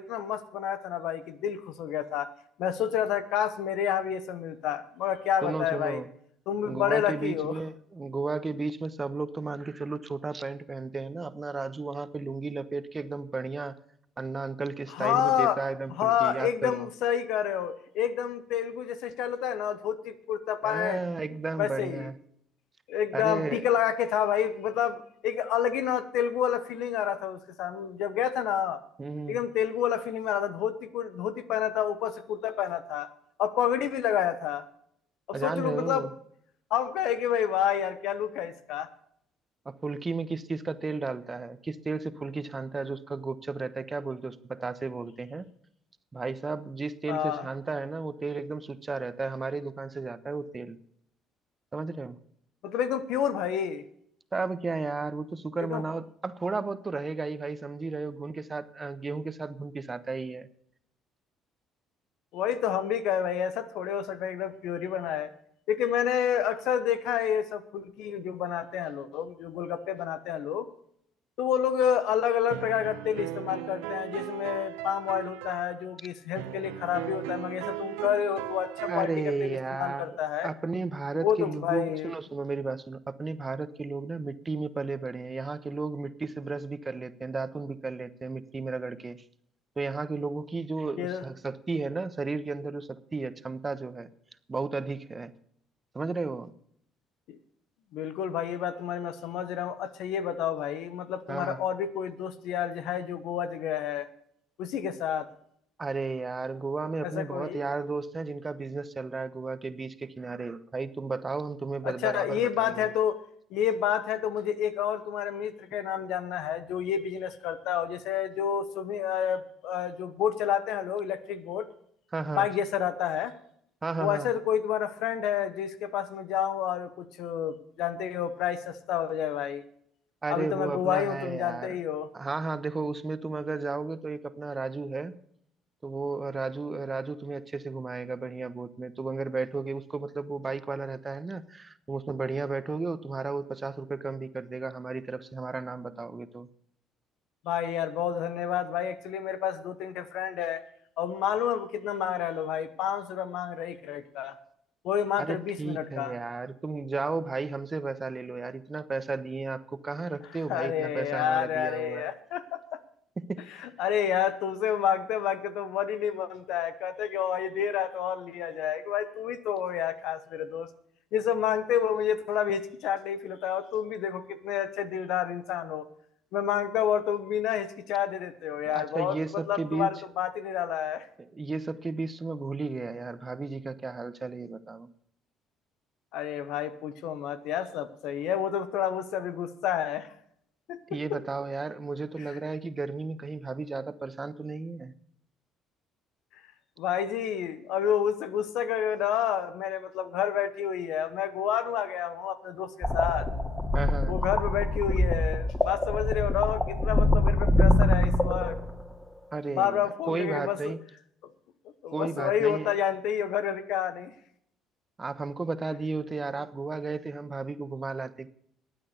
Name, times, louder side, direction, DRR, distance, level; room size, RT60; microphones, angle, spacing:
voice 1, 0.0-2.3 2.6-6.0 6.5-7.6 14.9-15.6 16.0-21.0 21.6-22.1 22.9-28.8 29.3-33.1 33.4-34.6 35.3-36.1 36.7-38.9 47.1-47.5 52.6-53.8 55.6-55.8 62.3-65.3 65.7-70.7 71.4-79.1 79.4-80.5 81.2-82.1 91.0-91.2 97.3-97.4 97.9-104.1 104.6-105.3 107.0-107.6 111.8-113.2 113.5-121.6 122.3-123.3 124.0-129.6 130.3-132.1 147.4-150.6 151.0-154.3 154.8-156.1 160.5-162.8 163.6-170.7 171.1-175.9 176.3-181.1 186.1-190.1 190.7-191.0 196.8-203.3 204.1-208.6 209.6-210.6 211.8-214.1, left 9 dB, 75° left, 13 dB, 1.1 m, -29 dB
voice 2, 5.4-6.1 6.6-13.8 14.2-16.9 20.6-22.2 23.1-23.6 29.0-29.4 35.3-36.1 39.6-45.5 46.1-50.8 51.7-52.2 54.3-60.5 78.9-80.1 80.4-89.2 89.8-94.1 94.5-95.3 95.9-96.5 101.3-101.6 105.8-112.9 122.1-122.5 123.8-124.3 130.2-131.8 132.1-135.2 135.8-146.5 155.2-162.1 163.2-163.7 178.7-179.9 181.2-184.9 190.9-194.9 203.7-204.2 209.3-210.8 211.9-212.8 215.0-218.3, right 4 dB, 30° right, 13 dB, 1.1 m, -34 dB
sound 1, 72.5-75.8 76.4-79.1, right 15 dB, 90° right, 0.8 m, -37 dB
sound 2, 202.8-208.9, left 1 dB, 15° left, 2.6 m, -25 dB
13.0 x 9.1 x 6.7 m, 0.67 s
supercardioid pair, 70°, 0 cm